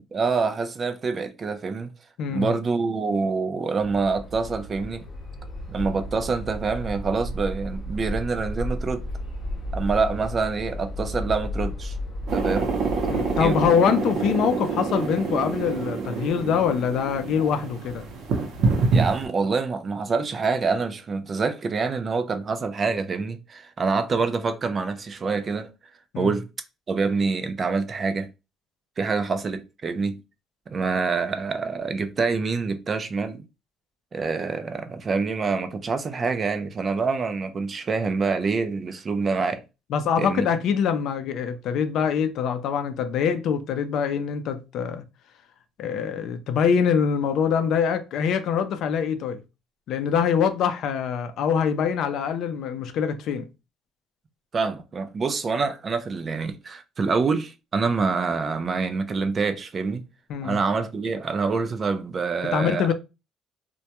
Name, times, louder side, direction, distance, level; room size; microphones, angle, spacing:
voice 1, 0.0-1.9 2.3-5.0 5.7-9.0 9.7-12.0 12.3-12.7 13.4-13.6 18.9-25.7 26.2-26.4 26.9-28.3 29.0-30.2 30.7-33.4 34.1-39.6 40.2-40.4 54.5-60.0 60.4-62.9, right 4 dB, 30° right, 0.3 m, -26 dB
voice 2, 2.2-2.5 13.1-18.1 26.1-26.3 39.9-45.0 45.8-49.4 49.9-53.5 60.3-60.6 62.5-62.9, left 7 dB, 65° left, 0.4 m, -24 dB
sound 1, 3.8-13.7, equal, 40° left, 0.8 m, -33 dB
sound 2, 12.3-19.2, right 4 dB, 65° right, 0.7 m, -26 dB
2.2 x 2.1 x 2.8 m
cardioid pair, 130°, 0 cm